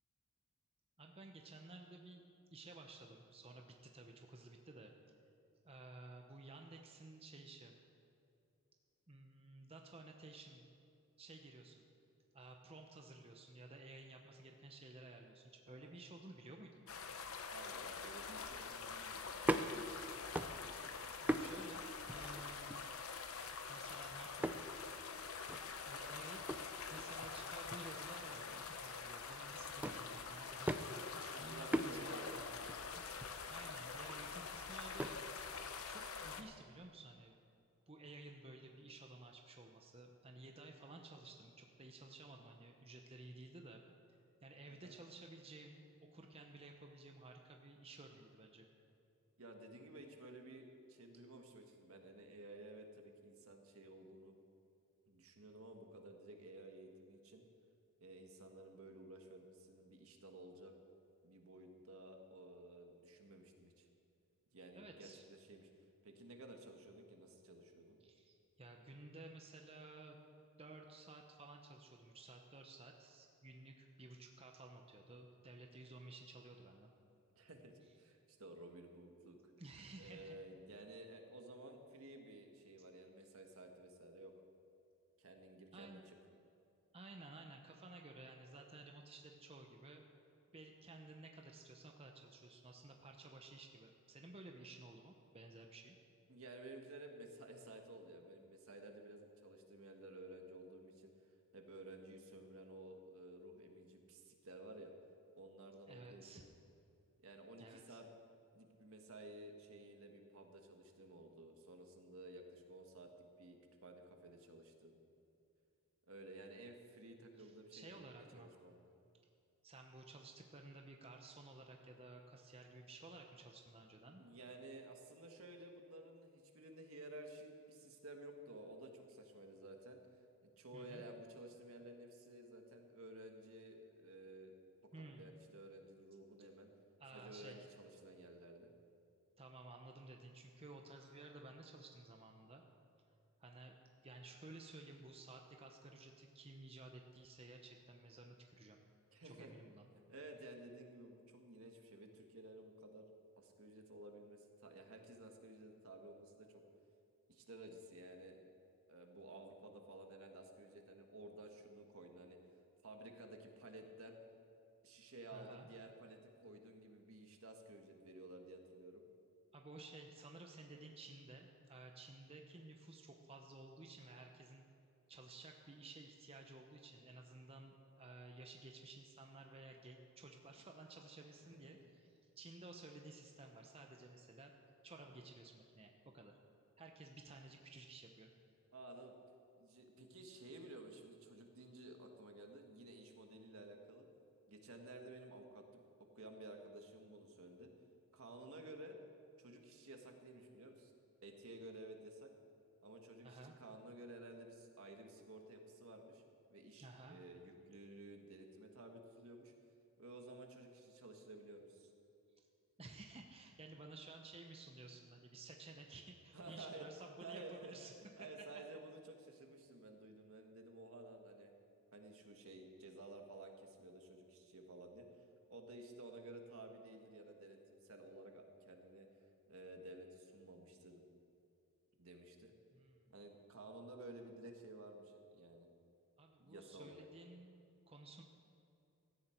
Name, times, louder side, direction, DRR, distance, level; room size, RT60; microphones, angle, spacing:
voice 1, 1.0-2.2 2.5-4.9 5.6-7.7 9.1-10.7 11.2-11.8 12.3-16.9 21.2-22.8 23.7-25.0 25.9-26.5 26.9-32.8 33.0-33.2 33.5-35.5 35.9-37.3 37.9-43.8 44.4-48.7 64.7-65.2 68.0-70.2 70.6-76.9 79.6-80.4 85.7-86.0 86.9-90.0 90.5-96.0 105.9-106.5 107.6-108.0 117.4-118.5 119.6-124.2 130.7-131.0 134.9-135.3 137.0-137.7 139.4-142.6 143.4-143.8 144.0-148.8 149.2-149.9 165.3-165.7 169.5-174.6 175.1-184.5 184.8-186.4 186.8-188.3 203.2-203.6 206.8-207.2 212.4-212.5 212.8-217.9 232.7-233.1 236.2-238.2, right 2 dB, 25° right, 3 dB, 0.9 m, -55 dB
Water over a Tree Limb, 16.9-36.4, left 5 dB, 75° left, 0.9 m, -46 dB
voice 2, 17.5-20.1 31.3-32.6 44.7-44.9 49.4-54.4 55.1-57.4 58.0-60.7 61.2-63.9 64.5-65.7 66.0-68.0 77.4-79.4 80.0-84.3 85.2-86.2 96.3-101.1 101.5-104.9 105.4-106.4 107.2-108.2 108.5-115.0 116.1-118.9 124.2-130.0 130.6-134.5 135.2-136.7 137.1-138.7 149.1-149.5 150.1-153.1 153.4-156.6 157.3-158.4 158.9-162.4 162.8-164.2 164.8-169.0 181.7-181.8 188.7-189.1 189.5-194.1 194.5-195.6 196.1-197.7 198.1-199.0 199.4-200.9 201.2-202.3 202.8-206.2 206.5-209.5 210.0-211.9 216.3-216.9 217.2-217.7 218.1-221.5 221.9-225.1 225.5-229.1 229.5-231.0 231.9-232.5 233.1-235.7 236.4-237.1, right 2 dB, 75° right, 4 dB, 1.6 m, -55 dB
sound 1, 18.3-35.9, right 1 dB, 5° right, 0.4 m, -45 dB
16.5 x 14.0 x 4.5 m, 2.5 s
head